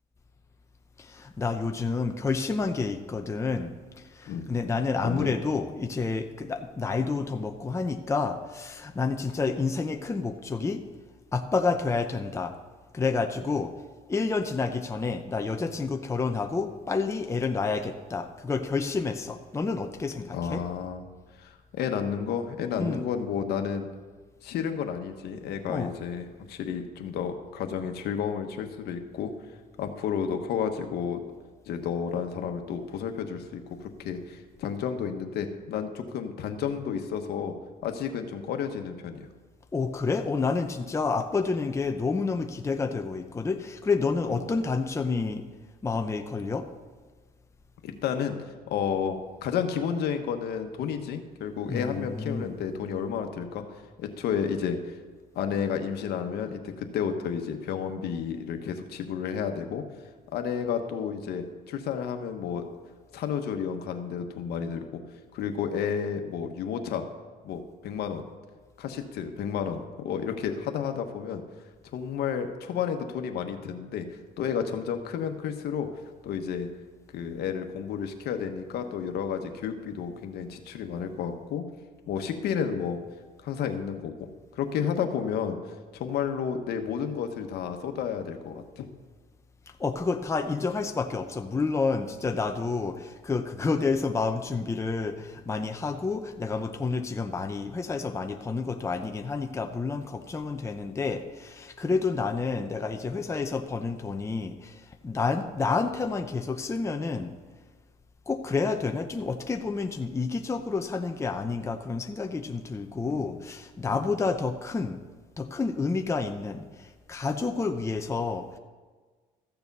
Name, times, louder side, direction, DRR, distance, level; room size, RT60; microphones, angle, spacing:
voice 1, 1.0-10.8 11.3-12.5 12.9-13.7 14.1-20.6 22.8-23.0 25.7-25.9 39.7-45.5 45.8-46.7 51.7-52.5 89.8-107.3 108.3-115.0 115.4-118.6, left 4 dB, 15° left, 5 dB, 0.7 m, -29 dB
voice 2, 5.0-5.3 20.3-21.1 21.4-23.9 24.4-29.3 29.8-31.2 31.7-37.5 37.8-39.3 44.3-44.4 47.8-48.4 48.7-53.6 54.0-55.0 55.3-59.8 60.3-62.6 63.1-65.0 65.3-67.1 67.4-68.2 68.8-71.4 71.9-74.0 74.4-75.9 76.2-76.7 77.1-81.6 82.1-83.0 83.4-85.6 85.9-88.8 113.1-113.4 113.8-114.0, left 7 dB, 70° left, 6 dB, 1.2 m, -31 dB
14.0 x 7.0 x 5.4 m, 1.4 s
cardioid pair, 110°, 17 cm